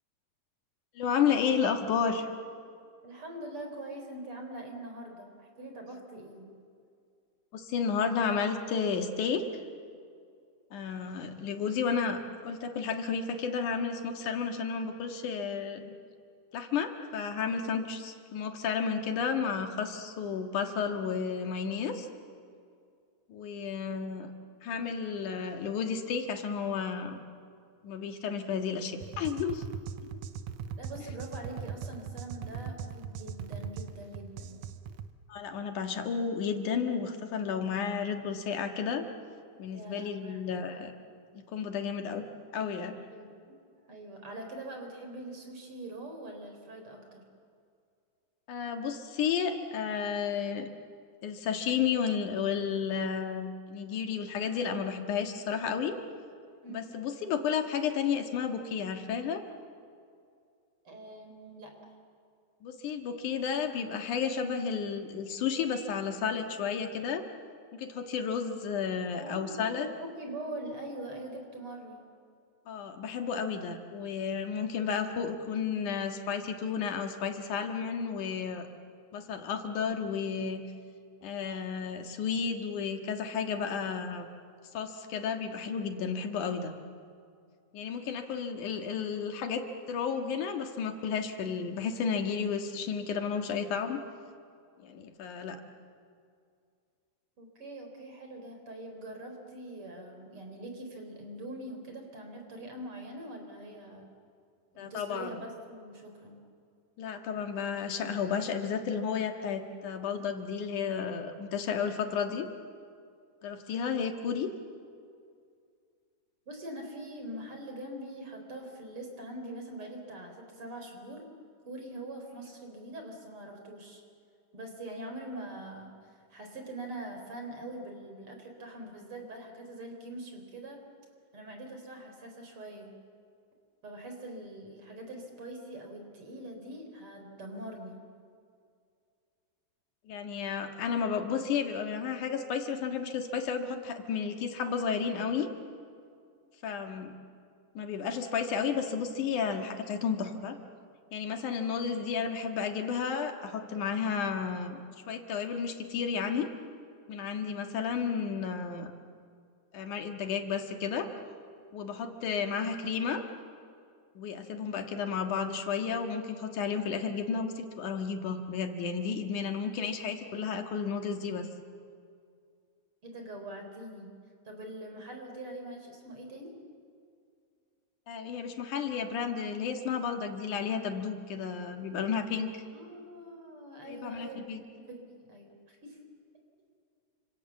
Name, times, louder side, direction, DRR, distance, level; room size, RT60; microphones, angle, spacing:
voice 1, 0.9-2.3 7.5-9.4 10.7-15.8 16.5-22.1 23.3-24.3 24.6-27.2 27.8-29.6 35.3-39.0 39.6-40.9 41.3-42.2 42.5-43.0 48.5-50.7 51.2-56.0 56.7-59.4 62.6-67.2 67.7-69.9 72.7-78.7 79.1-80.6 81.2-84.3 84.7-86.7 87.7-89.6 89.9-94.0 94.8-95.6 104.8-105.4 107.0-112.5 113.4-114.5 140.1-145.5 146.6-147.1 147.7-150.6 151.1-154.8 155.1-156.5 157.1-158.9 159.7-161.1 161.7-163.2 164.2-171.5 178.1-182.6 183.9-184.6, left 6 dB, 85° left, 5 dB, 3.2 m, -32 dB
voice 2, 3.0-6.5 30.8-34.6 39.7-40.8 43.0-43.6 43.9-47.2 56.6-56.9 60.8-62.0 68.9-72.0 97.4-104.1 104.7-106.4 116.5-121.3 121.6-124.0 124.5-130.8 131.3-132.9 133.8-138.1 173.0-174.1 174.4-176.6 182.7-184.4 184.8-186.0, right 1 dB, 45° right, 3 dB, 4.8 m, -43 dB
sound 1, 29.0-35.1, right 7 dB, 70° right, 2.1 m, -40 dB
30.0 x 26.0 x 7.2 m, 2.3 s
omnidirectional pair, 3.4 m